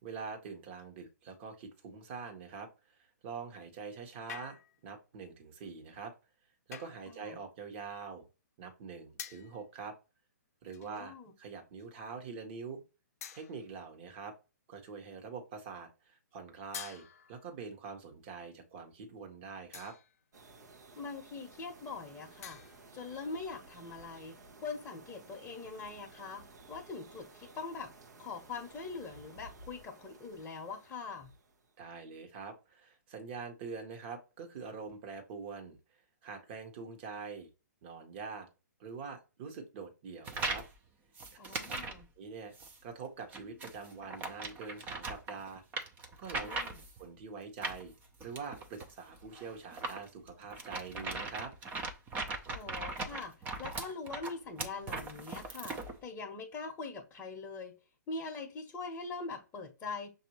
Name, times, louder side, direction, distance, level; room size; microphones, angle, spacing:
voice 1, 0.0-4.6 4.8-6.1 6.7-8.3 8.6-10.0 10.6-12.8 13.3-14.3 14.7-20.0 31.8-35.8 36.2-37.5 37.8-38.5 38.8-40.6 42.2-42.5 42.8-45.6 46.2-46.5 47.0-47.9 48.2-51.5, right 5 dB, 40° right, 1.3 m, -44 dB
sound 1, 4.3-4.9 6.7-7.1 9.2-9.6 10.7-11.1 11.8-11.9 13.2-13.8 16.7-17.6 19.7-20.2 22.4-23.0, left 8 dB, 55° left, 0.5 m, -47 dB
voice 2, 7.1-7.4 10.8-11.3 21.0-22.6 22.9-27.9 28.2-31.3 41.4-42.1 46.5-46.8 52.5-53.3 53.6-57.7 58.1-60.1, left 4 dB, 20° left, 0.9 m, -43 dB
sound 2, 20.3-31.9, right 3 dB, 70° right, 1.0 m, -56 dB
sound 3, 40.3-40.7 41.2-42.0 42.5-42.8 43.3-47.0 47.6-56.0, right 3 dB, 20° right, 0.6 m, -39 dB
6.0 x 2.7 x 2.9 m
hypercardioid pair, 135°, 10 cm